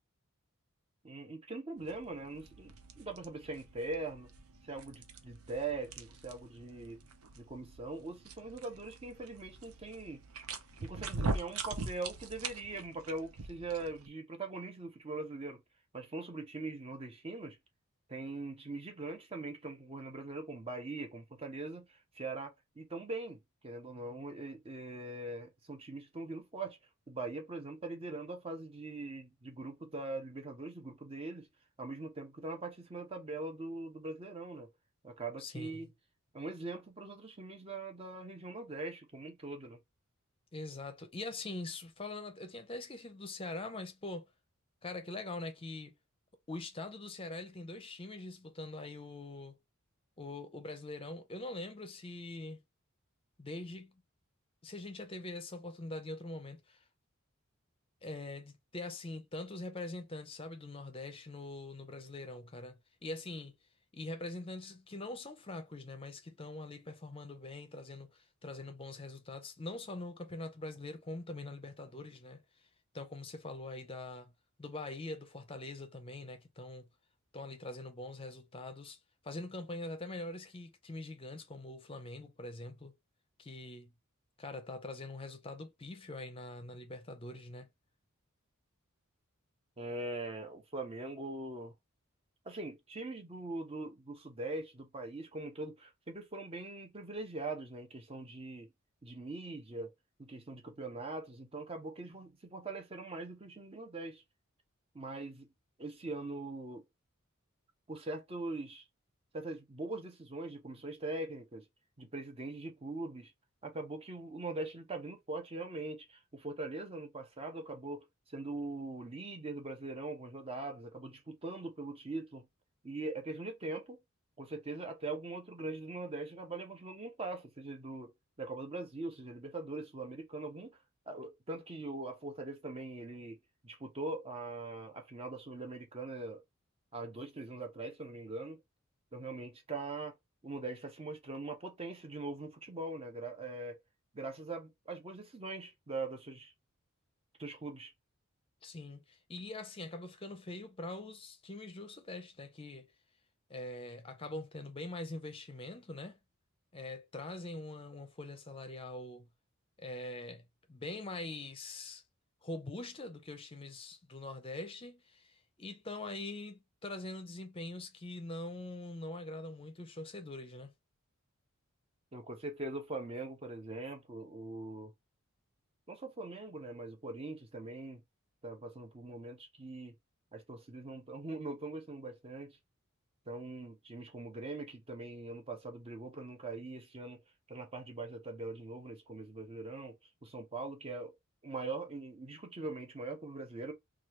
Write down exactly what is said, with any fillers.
Um, um pequeno problema, né? Não, sei- não dá para saber se é interno, se é algo de, de técnico, se é algo de, de comissão, ou se são jogadores que infelizmente não têm, não conseguem desempenhar um papel que deveria, um papel que seja de protagonista do futebol brasileiro. Mas falando sobre times nordestinos, tem times gigantes também que estão concorrendo ao brasileiro, como Bahia, como Fortaleza, Ceará, e estão bem, querendo ou não, é- é, são times que estão vindo forte. O Bahia, por exemplo, está liderando a fase de, de grupo da Libertadores, do grupo deles, ao mesmo tempo que está na parte de cima da tabela do, do Brasileirão, né? Acaba Sim, que é um exemplo para os outros times da, da região Nordeste como um todo, né? exato. E assim, isso falando, eu tinha até esquecido do Ceará, mas pô, cara, que legal, né? Que o estado do Ceará ele tem dois times disputando aí o, o, o Brasileirão. Eu não lembro se desde se a gente já teve essa oportunidade em outro momento, é, de ter assim tantos representantes, sabe, do Nordeste no, no Brasileirão, cara. E assim, e representantes que não são fracos, né, mas que estão ali performando bem, trazendo trazendo bons resultados, não só no Campeonato Brasileiro, como também na Libertadores, né? Então, como você falou aí da do Bahia, do Fortaleza também, né, que estão estão ali trazendo bons resultados, fazendo campanhas até melhores que times gigantes como o Flamengo, por exemplo, que cara, tá trazendo um resultado pífio aí na, na Libertadores, né? É, o Flamengo. Assim, times do, do, do Sudeste, do país como um todo, sempre foram bem privilegiados, né, em questão de, de mídia, em questão de campeonatos, então acabou que eles for- se fortaleceram mais do que os times do Nordeste. Mas esse ano, por certos, certas boas decisões de comissões técnicas, de presidentes de clubes, acabou que o o Nordeste está vindo forte realmente. O Fortaleza, no passado, acabou sendo o líder do Brasileirão algumas rodadas, acabou disputando pelo título. E é questão de tempo, com certeza, até algum outro grande do Nordeste acabar levantando algum passo, seja do, da Copa do Brasil, seja Libertadores, Sul-Americano, algum. ah, Tanto que o, a Fortaleza também ele disputou a, a final da Sul-Americana há dois, três anos atrás, se eu não me engano. Então, realmente, está o Nordeste está se mostrando uma potência de novo no futebol, né? Gra- é, graças a- às boas decisões da, das suas, dos clubes. Sim. E assim, acaba ficando feio para os times do Sudeste, né? Que é, acabam tendo bem mais investimento, né? É, trazem uma, uma folha salarial é, bem mais robusta do que os times do Nordeste e estão aí trazendo desempenhos que não, não agradam muito os torcedores, né? Então, com certeza o Flamengo, por exemplo, o... não só o Flamengo, né? Mas o Corinthians também está passando por momentos que as torcidas não estão não estão gostando bastante. Então, times como o Grêmio, que também ano passado brigou para não cair, esse ano está na parte de baixo da tabela de novo, nesse começo do Brasileirão. O São Paulo, que é o maior, indiscutivelmente o maior clube brasileiro,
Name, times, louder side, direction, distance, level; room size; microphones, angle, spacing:
voice 1, 1.0-4.3 4.6-7.0 7.3-10.2 10.8-15.6 15.9-17.6 18.1-26.8 27.1-31.5 31.8-34.7 35.0-35.9 36.3-39.8 89.8-91.7 92.4-98.7 99.0-99.9 100.2-104.2 104.9-105.5 105.8-106.8 107.9-108.8 109.3-111.6 112.0-113.3 113.6-122.5 122.8-124.0 124.4-128.1 128.4-130.8 131.1-136.4 136.9-138.6 139.1-140.1 140.4-143.8 144.1-146.5 147.4-147.9 172.1-174.9 175.9-178.0 178.4-179.9 180.3-182.6 183.3-187.2 187.5-190.0 190.2-191.2 191.4-193.7, right 2 dB, 25° right, 0.7 m, -42 dB
sound 1, 1.8-14.1, right 3 dB, 85° right, 0.6 m, -43 dB
voice 2, 35.4-35.8 40.5-44.3 44.8-46.0 46.5-49.6 50.2-52.6 53.4-54.0 54.6-56.8 58.0-63.5 63.9-72.4 72.9-74.3 74.6-76.9 77.3-79.0 79.2-82.9 83.4-83.9 84.4-87.7 148.6-152.9 153.5-156.2 156.7-159.3 159.8-160.4 160.7-162.0 162.4-170.7, left 2 dB, 25° left, 0.6 m, -43 dB
3.0 x 2.4 x 3.1 m
head